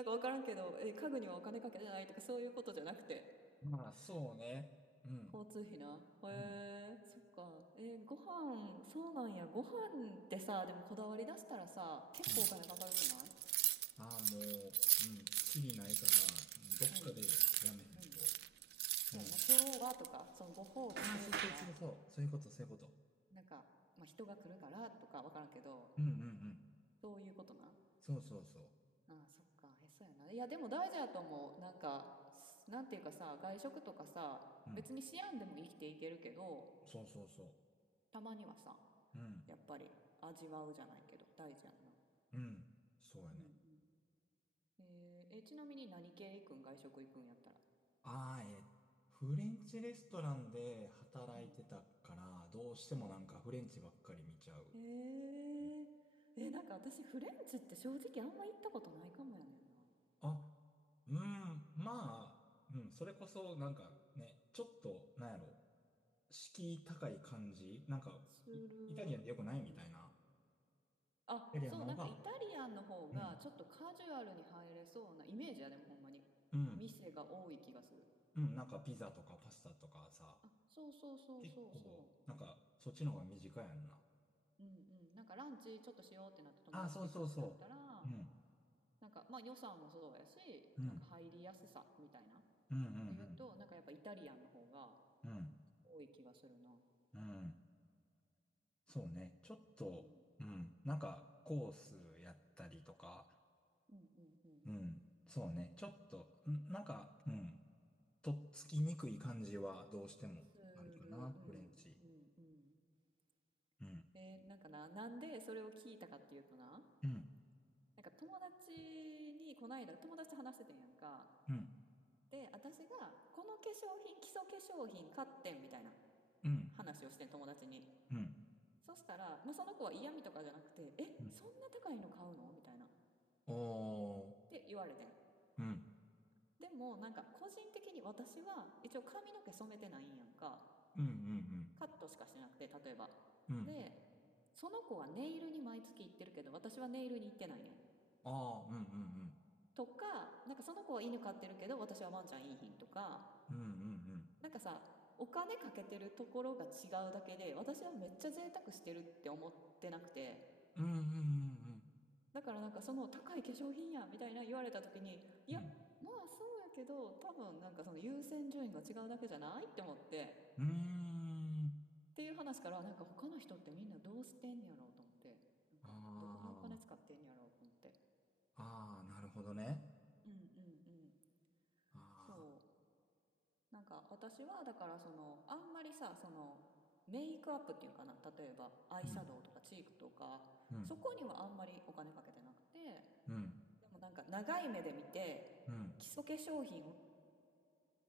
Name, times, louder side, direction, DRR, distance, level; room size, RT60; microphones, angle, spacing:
voice 1, 0.0-3.2 5.3-13.3 16.9-17.2 17.9-18.2 19.1-21.7 23.3-23.6 24.0-25.9 27.0-27.7 29.1-32.1 32.3-34.4 34.7-36.6 38.1-38.8 39.5-39.9 40.2-41.9 43.3-43.8 44.8-47.5 51.3-51.6 53.0-53.3 54.7-55.9 56.4-59.9 68.5-69.1 69.4-69.7 71.3-76.2 76.8-78.0 80.7-82.1 84.6-86.9 87.6-88.1 89.0-92.4 93.1-94.9 95.8-96.8 99.9-100.1 103.9-104.6 110.5-111.7 112.0-112.7 114.1-116.8 118.0-121.3 122.3-125.9 126.8-127.8 128.9-132.9 134.5-135.1 136.6-140.6 142.0-143.1 143.6-143.9 144.6-147.7 149.8-153.2 154.4-154.8 155.2-159.5 159.8-160.4 162.3-165.6 166.0-170.3 172.2-175.4 175.7-175.8 176.2-177.9 180.2-181.1 182.3-182.6 183.7-186.6 187.1-190.4 190.9-193.0 193.9-195.4 196.0-196.9, right 2 dB, 30° right, 5 dB, 1.4 m, -50 dB
voice 2, 3.6-4.7 5.0-5.4 6.3-6.5 12.3-12.5 14.0-18.3 19.1-19.4 21.0-22.9 26.0-26.6 28.0-28.7 34.7-34.9 36.9-37.5 39.1-39.5 42.3-42.7 43.0-43.5 48.0-48.6 49.1-54.8 60.2-60.5 61.1-62.3 62.7-65.5 66.3-68.2 68.5-70.1 71.5-72.2 73.1-73.4 76.5-76.8 78.3-80.4 81.4-84.0 86.7-87.6 88.0-88.3 90.8-91.1 92.7-93.4 95.2-95.5 97.1-97.6 98.9-100.1 100.4-103.3 104.6-107.6 108.2-110.5 110.7-112.0 113.8-114.1 117.0-117.3 121.5-121.7 126.4-126.7 128.1-128.4 131.2-131.3 133.5-134.3 135.6-135.9 140.9-141.7 143.5-143.7 148.2-149.3 153.5-154.3 160.8-161.8 165.5-165.7 170.6-171.8 175.8-176.8 178.6-179.8 181.9-182.5 189.0-189.2 190.7-190.9 193.3-193.6 195.7-196.0, equal, 5° left, 7 dB, 0.5 m, -47 dB
sound 1, 12.1-17.7 18.0-20.1 20.9-21.7, right 16 dB, 60° right, 0.4 m, -37 dB
28.0 x 13.5 x 9.5 m, 2.6 s
head